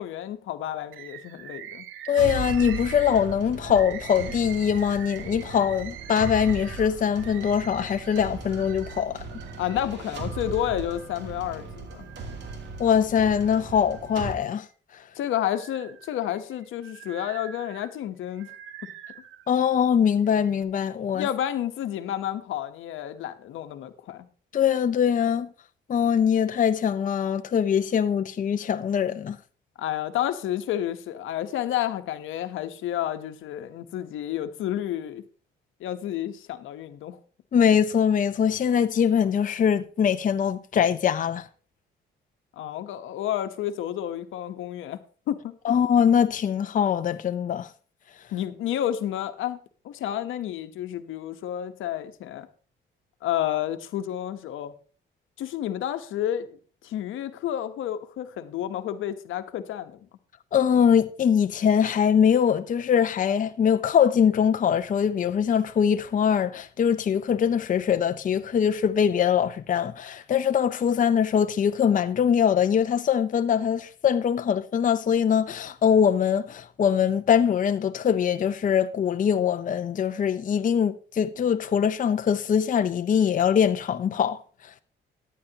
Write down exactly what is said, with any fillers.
务员跑八百米也是很累的。对呀、啊，你不是老能跑跑第一吗？你你跑八百米是三分多少，还是两分钟就跑完？啊，那不可能，我最多也就三分二十几了。哇塞，那好快呀！这个还是这个还是就是主要要跟人家竞争。哦，明白明白，我要不然你自己慢慢跑，你也懒得弄那么快。对呀对呀，哦，你也太强了，特别羡慕体育强的人呢。哎呀，当时确实是，哎呀，现在还感觉还需要就是你自己有自律，要自己想到运动。没错没错，现在基本就是每天都宅家了。啊，我偶尔出去走走，逛逛公园。哦，那挺好的，真的。你你有什么啊？我想问，那你就是比如说在以前，呃，初中的时候，就是你们当时体育课会有会很多吗？会被其他课占的吗？嗯，以前还没有，就是还没有靠近中考的时候，就比如说像初一、初二，就是体育课真的水水的，体育课就是被别的老师占了。但是到初三的时候，体育课蛮重要的，因为它算分的，它算中考的分的，所以呢，呃，我们我们班主任都特别就是鼓励我们，就是一定就就除了上课，私下里一定也要练长跑。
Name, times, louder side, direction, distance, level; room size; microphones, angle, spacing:
voice 1, 0.0-1.9 9.6-12.1 15.2-18.5 18.8-18.9 21.1-24.3 29.8-35.2 35.8-37.2 42.6-45.0 45.3-45.5 48.3-49.6 49.8-52.5 53.2-54.7 55.4-56.6 56.8-60.0, left 11 dB, 80° left, 1.0 m, -30 dB
Bird, 0.9-9.8 10.4-11.4 11.9-12.9 13.3-14.7 15.2-19.5 20.2-20.6, right 10 dB, 85° right, 1.0 m, -44 dB
voice 2, 2.1-9.2 12.8-14.6 19.5-21.3 24.5-25.5 25.9-29.4 37.5-41.5 45.6-47.7 60.5-84.4, left 8 dB, 40° left, 0.6 m, -22 dB
sound 1, 2.2-14.3, right 3 dB, 60° right, 2.8 m, -37 dB
14.0 x 10.5 x 2.9 m
cardioid pair, 90°, 20 cm